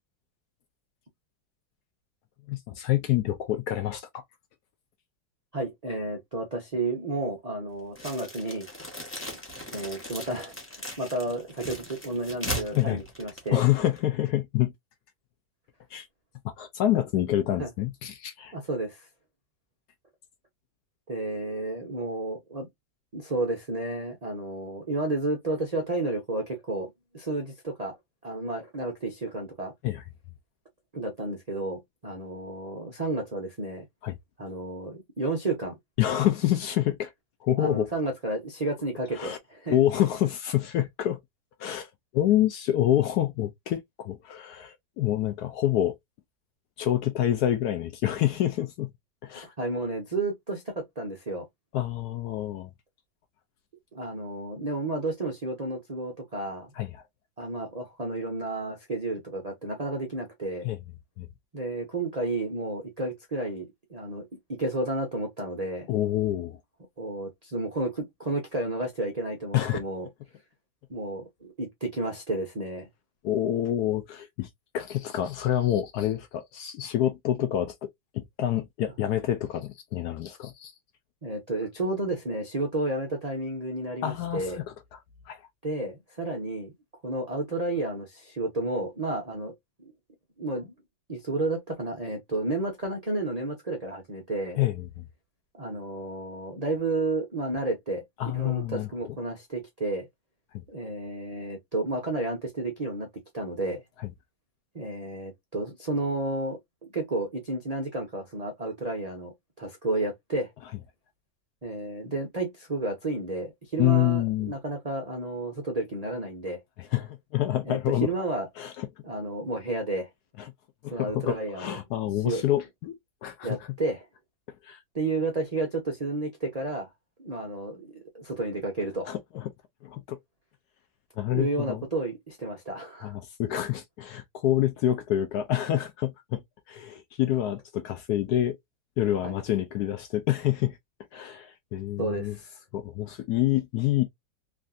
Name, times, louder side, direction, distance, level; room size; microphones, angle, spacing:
voice 1, 2.5-4.2 12.7-13.0 13.5-14.7 15.9-16.1 16.4-18.5 29.8-30.0 34.0-34.2 36.0-37.1 37.4-37.9 39.1-39.4 39.7-41.2 41.6-46.0 46.8-48.9 49.2-49.5 51.7-52.7 56.7-57.0 60.6-60.8 61.2-61.3 65.9-66.6 69.5-69.8 73.2-74.5 74.7-77.7 78.1-80.7 84.0-84.6 84.9-85.0 85.3-85.4 94.5-95.1 98.2-98.9 100.5-100.6 104.0-104.1 113.8-114.5 116.8-118.1 118.6-118.9 120.4-120.5 120.8-122.9 123.2-123.6 124.6-124.8 129.1-129.5 129.8-130.2 131.2-131.8 133.0-136.4 136.7-138.6 139.0-140.8 141.1-142.4 142.7-144.0, left 12 dB, 75° left, 0.9 m, -27 dB
voice 2, 5.5-8.7 9.7-13.6 17.6-17.7 18.5-19.1 21.1-22.7 23.1-28.0 28.2-29.7 30.9-33.8 34.4-35.8 37.6-39.8 49.4-51.4 53.9-56.7 57.4-60.7 61.5-65.9 67.0-70.1 70.9-72.9 81.2-84.6 85.6-86.7 87.0-89.5 89.8-89.9 90.4-90.7 91.1-94.6 95.5-98.0 98.3-100.1 100.7-103.1 103.3-103.8 104.7-106.6 106.9-110.5 111.6-116.6 117.6-118.5 119.0-120.1 120.9-121.8 122.2-122.4 123.4-124.1 124.9-126.9 127.2-129.1 131.3-133.2 139.2-139.4 142.0-142.5, right 2 dB, 85° right, 0.3 m, -31 dB
sound 1, 7.9-14.1, equal, 10° left, 0.7 m, -38 dB
3.1 x 2.6 x 2.5 m
omnidirectional pair, 2.1 m